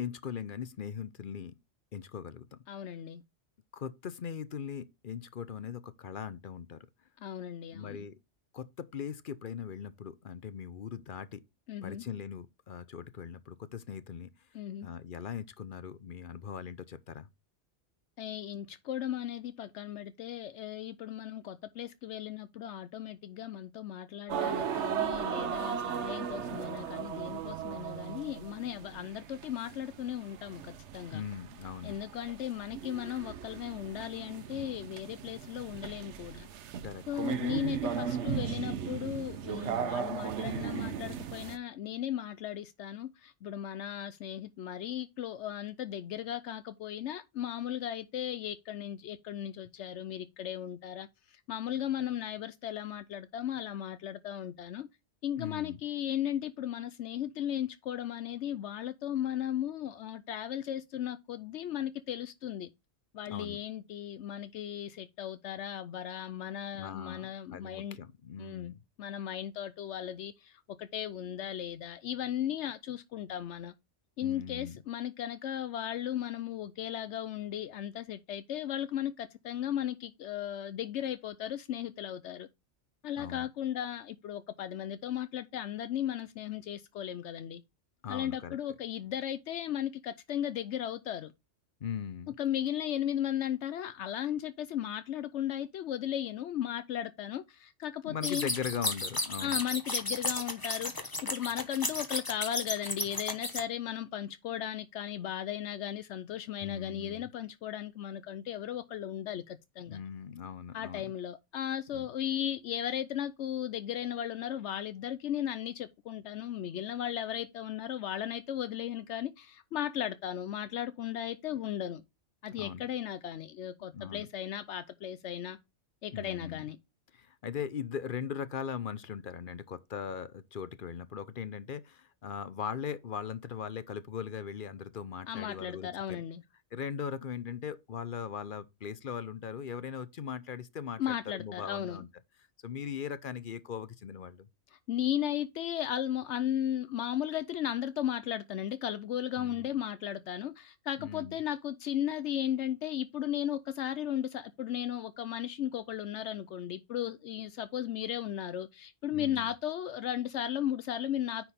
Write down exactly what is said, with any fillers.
ఎంచుకోలేం గానీ స్నేహితుల్ని ఎంచుకోగలుగుతాం. అవునండి. కొత్త స్నేహితుల్ని ఎంచుకోవటం అనేది ఒక కళ అంటూ ఉంటారు. అవునండి. అవును. మరి కొత్త ప్లేస్‌కి ఎప్పుడైనా వెళ్ళినప్పుడు అంటే మీ ఊరు దాటి హుహు. పరిచయం లేని ఆహ్, చోటుకి వెళ్ళినప్పుడు కొత్త స్నేహితుల్ని హుహు. ఆహ్, ఎలా ఎంచుకున్నారు? మీ అనుభవాలేంటో చెప్తారా? ఆహ్, ఎంచుకోవడం అనేది పక్కన పెడితే ఆహ్, ఇప్పుడు మనం కొత్త ప్లేస్‌కి వెళ్ళినప్పుడు ఆటోమేటిక్‌గా మనతో మాట్లాడడానికి కానీ, లేదా సహాయం కోసమైనా కానీ, దేనికోసమైనా గానీ మనం ఎవ అందరితోటి మాట్లాడుతూనే ఉంటాము ఖచ్చితంగా. హ్మ్. అవును. ఎందుకంటే మనకి మనం ఒక్కలమే ఉండాలి అంటే వేరే ప్లేస్‌లో ఉండలేము కూడా. So, correct. Come నేనైతే ఫస్టు ritornelli వెళ్ళినప్పుడు హ్మ్, giocava వాళ్ళు con le మాట్లాడినా, figurine. మాట్లాడకపోయినా నేనే మాట్లాడిస్తాను. ఇప్పుడు మన స్నేహిత్ మరీ క్లో అంత దగ్గరగా కాకపోయినా మామూలుగా అయితే ఎక్కడి నుంచి ఎక్కడి నుంచొచ్చారు? మీరిక్కడే ఉంటారా? మామూలుగా మనం నైబర్స్‌తో ఎలా మాట్లాడతామో అలా మాట్లాడుతా ఉంటాను. ఇంకా హ్మ్. మనకి ఏంటంటే ఇప్పుడు మన స్నేహితుల్ని ఎంచుకోవడం అనేది వాళ్ళతో మనము ఆహ్, ట్రావెల్ చేస్తున్న కొద్దీ మనకి తెలుస్తుంది. వాళ్ళు అవును. ఏంటి? మనకి సెట్ అవుతారా? అవ్వరా? మన ఆ! మన అది మైండ్ ముఖ్యం. హ్మ్. హ్మ్. మన మైండ్ థాటు వాళ్ళది ఒకటే ఉందా? లేదా? ఇవన్నీ ఆహ్, చూసుకుంటాం మనం. ఇన్ కేస్ హ్మ్. మనకు గనక వాళ్ళు మనము ఒకేలాగా ఉండి అంతా సెట్ అయితే వాళ్ళకి మనకు ఖచ్చితంగా మనకి ఆహ్, దగ్గరైపోతారు. స్నేహితులవుతారు. అలా అవును. కాకుండా ఇప్పుడు ఒక పది మందితో మాట్లాడితే అందరిని మనం స్నేహం చేసుకోలేం కదండీ! అవును. అలాంటప్పుడు కరెక్టే. ఒక ఇద్దరైతే మనకి ఖచ్చితంగా దగ్గరవుతారు. హ్మ్. ఒక మిగిలిన ఎనిమిది మందంటారా? అలా అని చెప్పేసి మాట్లాడకుండా అయితే వదిలేయను. మాట్లాడతాను. కాకపోతే మనకి దగ్గరగా ఉండరు. ఆ! అవును. మనకి దగ్గరగా ఉంటారు. ఇప్పుడు మనకంటూ ఒకళ్ళు కావాలి గదండీ! ఏదైనా సరే మనం పంచుకోవడానికి కానీ, బాధైనా గానీ, సంతోషమైనా గానీ, హ్మ్. ఏదైనా పంచుకోవడానికి మనకంటూ ఎవరో ఒకళ్ళు ఉండాలి ఖచ్చితంగా. హ్మ్. అవును. ఆ అవును. టైంలో. ఆహ్, సో, హ్మ్. ఈ ఎవరైతే నాకు దగ్గరైన వాళ్ళున్నారో వాళ్ళిద్దరికీ నేను అన్నీ చెప్పుకుంటాను. మిగిలిన వాళ్ళెవరైతే ఉన్నారో వాళ్ళనైతే వదిలేయను కానీ మాట్లాడతాను. మాట్లాడకుండా అయితే ఉండను. అది అవును. ఎక్కడైనా కానీ. ఆహ్, కొత్త అవును. ప్లేస్ అయినా, పాత ప్లేస్ అయినా, ఎక్కడైనా హ్మ్. గానీ. అయితే ఇద్ద రెండు రకాల మనుషులుంటారండి. అంటే కొత్త చోటికి వెళ్ళినప్పుడు. ఒకటేంటంటే ఆహ్, వాళ్ళే వాళ్ళంతట వాళ్ళే కలుపుగోలుగా వెళ్లి అందరితో ఆ! మాట్లాడి వాళ్ళ మాట్లాడతారు. గురించి తెల్ అవునండి. రెండో రకం ఏంటంటే వాళ్ళ వాళ్ళ ప్లేస్‌లో వాళ్ళుంటారు. ఎవరైనా వచ్చి మాట్లాడిస్తే మాట్లాడతారు. మాట్లాడతారు. అవును. ముభావంగా ఉంటారు. సో, మీరు ఏ రకానికి, ఏ కోవకి చెందిన వాళ్ళు? నేనైతే ఆల్‌మో అన్ మామూలుగా అయితే నేను అందరితో మాట్లాడతానండి. కలుపుగోలుగా హుహు. ఉండే మాట్లాడతాను. హ్మ్. కాకపోతే నాకు చిన్నది ఏంటంటే, ఇప్పుడు నేను ఒకసారి రెండు సా ఇప్పుడు నేను ఒక మనిషి ఇంకొకళ్ళు ఉన్నారనుకోండి. ఇప్పుడు ఈ సపోజ్ మీరే ఉన్నారు. ఇప్పుడు మీరు హ్మ్. నాతో రెండు సార్లో, మూడు సార్లు మీరు నాతో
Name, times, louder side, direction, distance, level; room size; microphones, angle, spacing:
voice 1, 0.0-1.6 1.9-2.6 3.7-6.9 7.7-8.2 8.5-11.4 11.8-14.3 14.8-17.3 31.1-32.0 36.8-37.3 55.4-55.8 63.3-63.6 66.7-68.8 74.2-74.8 83.2-83.5 88.0-88.6 91.8-92.3 98.0-99.6 106.6-107.3 109.9-111.1 111.9-112.1 122.6-122.8 123.9-124.3 126.1-126.7 127.1-136.2 136.7-142.1 142.6-144.5 149.4-149.7 151.0-151.4 159.1-159.5, left 7 dB, 55° left, 0.8 m, -40 dB
voice 2, 2.7-3.2 7.2-8.1 11.7-12.1 14.5-14.9 18.2-31.2 31.8-36.5 37.1-51.1 51.5-54.9 55.2-62.7 63.1-68.0 68.4-70.5 70.8-73.7 74.2-82.5 83.0-87.6 88.1-91.3 92.4-98.5 99.4-110.0 110.7-122.0 122.4-125.6 126.0-126.8 135.3-136.4 141.0-142.0 144.9-161.5, left 11 dB, 80° left, 0.9 m, -36 dB
sound 1, 24.3-41.6, right 8 dB, 85° right, 1.0 m, -37 dB
sound 2, 98.2-103.6, left 2 dB, 20° left, 1.2 m, -34 dB
9.7 x 4.7 x 3.5 m
omnidirectional pair, 1.2 m